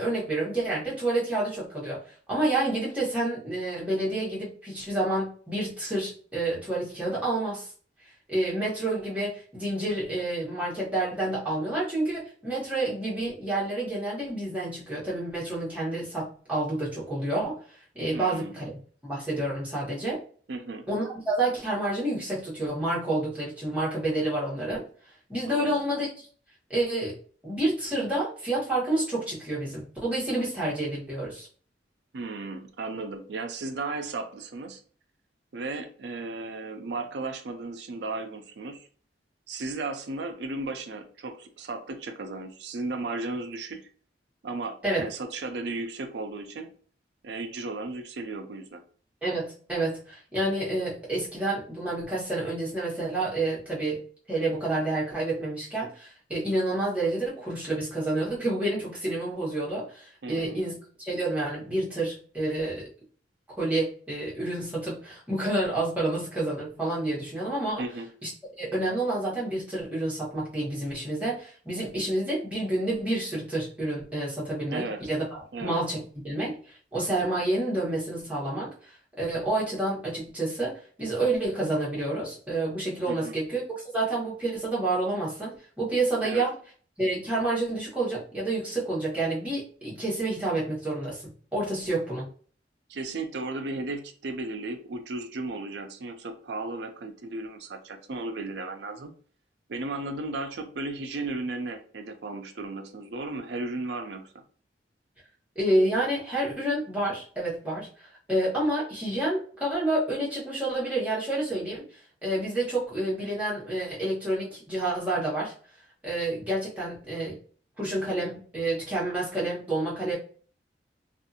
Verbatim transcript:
Örnek veriyorum, genelde tuvalet kağıdı çok kalıyor. Ama yani gidip de sen e, belediyeye gidip hiçbir zaman bir tır e, tuvalet kağıdı almaz. E, metro gibi zincir e, marketlerden de almıyorlar. Çünkü metro gibi yerlere genelde bizden çıkıyor. Tabii metronun kendi sat, aldığı da çok oluyor. E, bazı bahsediyorum sadece. Onlar biraz daha kâr marjını yüksek tutuyor. Marka oldukları için. Marka bedeli var onların. Bizde öyle olmadığı için e, bir tırda fiyat farkımız çok çıkıyor bizim. Dolayısıyla biz tercih ediliyoruz. Hmm, anladım. Yani siz daha hesaplısınız ve e, markalaşmadığınız için daha uygunsunuz. Siz de aslında ürün başına çok sattıkça kazanıyorsunuz. Sizin de marjınız düşük ama e, Evet. satış adedi yüksek olduğu için e, cirolarınız yükseliyor bu yüzden. Evet, evet. Yani e, eskiden bundan birkaç sene öncesinde mesela e, tabii T L bu kadar değer kaybetmemişken e, inanılmaz derecede kuruşla biz kazanıyorduk ve bu benim çok sinirimi bozuyordu. Hı E, hı. ins- şey diyorum yani bir tır e, koli e, ürün satıp bu kadar az para nasıl kazanır falan diye düşünüyordum Hı ama hı. işte e, önemli olan zaten bir tır ürün satmak değil bizim işimizde. Bizim işimizde bir günde bir sürü tır ürün e, satabilmek Evet. ya da mal Evet. çekebilmek. O sermayenin dönmesini sağlamak. E, o açıdan açıkçası biz öyle kazanabiliyoruz. E, bu şekilde Hı olması hı. gerekiyor. Yoksa zaten bu piyasada var olamazsın. Bu piyasada Evet. ya e, kâr marjın düşük olacak ya da yüksek olacak. Yani bir kesime hitap etmek zorundasın. Ortası yok bunun. Kesinlikle orada bir hedef kitle belirleyip ucuzcu mu olacaksın yoksa pahalı ve kaliteli ürün mü satacaksın onu belirlemen lazım. Benim anladığım daha çok böyle hijyen ürünlerine hedef almış durumdasınız. Doğru mu? Her ürün var mı yoksa? Ee, yani her ürün var, evet var. Ee, ama hijyen galiba öne çıkmış olabilir. Yani şöyle söyleyeyim, ee, bizde çok e, bilinen e, elektronik cihazlar da var. Ee, gerçekten e, kurşun kalem, e, tükenmez kalem, dolma kalem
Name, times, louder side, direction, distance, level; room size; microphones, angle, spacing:
voice 1, 0.0-2.0 2.3-7.7 8.3-17.6 17.9-18.8 19.0-20.2 20.9-24.9 25.3-26.1 26.7-27.2 27.4-31.5 44.8-45.1 49.2-54.0 54.3-62.9 63.6-67.8 68.2-68.3 68.6-76.5 76.9-78.7 79.2-86.5 87.0-92.2 105.5-111.8 112.2-115.5 116.0-117.4 117.8-120.1, right 2 dB, 10° right, 1.2 m, -29 dB
voice 2, 18.1-18.5 20.5-20.9 25.5-25.8 32.1-34.8 35.5-38.9 39.5-43.9 44.4-46.7 47.2-48.8 60.2-60.6 67.8-68.1 74.7-75.1 75.5-75.8 83.1-83.4 86.2-86.5 92.9-99.1 99.7-104.4, right 3 dB, 70° right, 0.5 m, -35 dB
2.6 x 2.4 x 2.7 m
head